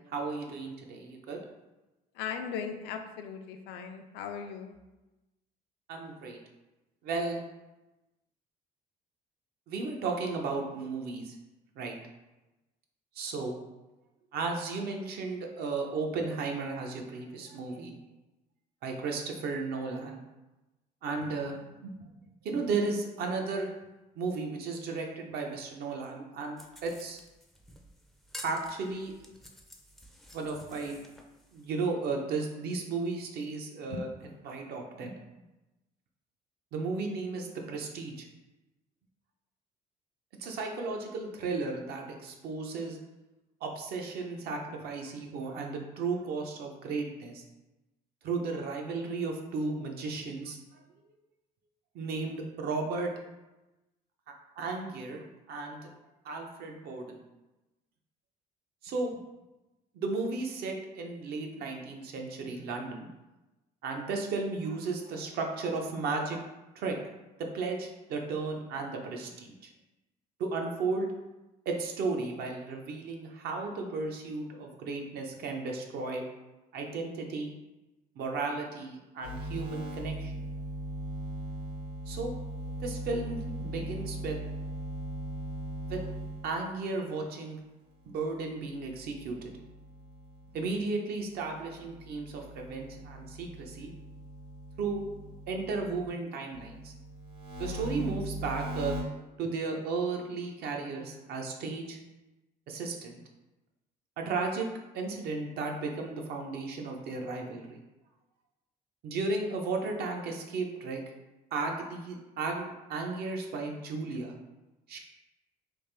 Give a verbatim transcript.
How are you doing today? You good? I'm doing absolutely fine. How are you? I'm great. Well, we were talking about movies, right? So, as you mentioned, uh, Oppenheimer has your previous movie by Christopher Nolan. And, uh, you know, there is another movie which is directed by mister Nolan, and it's actually one of my, you know, uh, this, this movie stays uh, in my top ten. The movie name is The Prestige. It's a psychological thriller that exposes obsession, sacrifice, ego, and the true cost of greatness through the rivalry of two magicians named Robert Angier and Alfred Borden. So, the movie is set in late nineteenth century London, and this film uses the structure of magic trick, the pledge, the turn, and the prestige to unfold its story while revealing how the pursuit of greatness can destroy identity, morality, and human connection. So, this film begins with, with Angier watching Burden being executed, immediately establishing themes of revenge and secrecy through interwoven timelines. The story moves back uh, to their early careers as stage assistant, a tragic incident that became the foundation of their rivalry. During a water tank escape trick, Ag- Ag- Angier's wife Julia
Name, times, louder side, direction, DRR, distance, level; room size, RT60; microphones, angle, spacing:
voice 1, 0.1-1.4 5.9-6.4 7.0-7.4 9.7-11.3 11.8-12.0 13.2-13.5 14.3-17.9 18.8-20.2 21.0-22.1 22.4-23.7 24.2-27.2 28.4-29.1 30.3-31.0 31.5-35.1 36.7-38.3 40.4-43.0 43.6-47.4 48.2-50.8 51.9-53.1 54.6-55.9 56.2-57.2 58.8-59.2 59.9-63.1 63.8-66.4 66.8-67.0 67.4-69.7 70.4-71.1 71.7-76.2 76.7-77.5 78.2-80.4 82.1-82.3 82.8-84.4 85.8-86.0 86.4-87.6 88.0-89.4 90.5-93.9 94.8-95.0 95.5-96.9 97.6-99.0 99.4-102.0 102.7-103.2 104.2-104.7 104.9-107.8 109.0-111.0 111.5-114.3 114.9-115.0, right 3 dB, 70° right, 2 dB, 0.6 m, -34 dB
voice 2, 2.2-4.8, left 7 dB, 90° left, 6 dB, 0.4 m, -38 dB
sound 1, 26.6-31.9, left 1 dB, ahead, 0.4 m, -50 dB
sound 2, 79.2-86.7 88.7-90.8 91.3-96.1 96.5-99.0, right 1 dB, 85° right, 1.3 m, -39 dB
3.4 x 2.4 x 3.3 m, 1.0 s
cardioid pair, 110°, 17 cm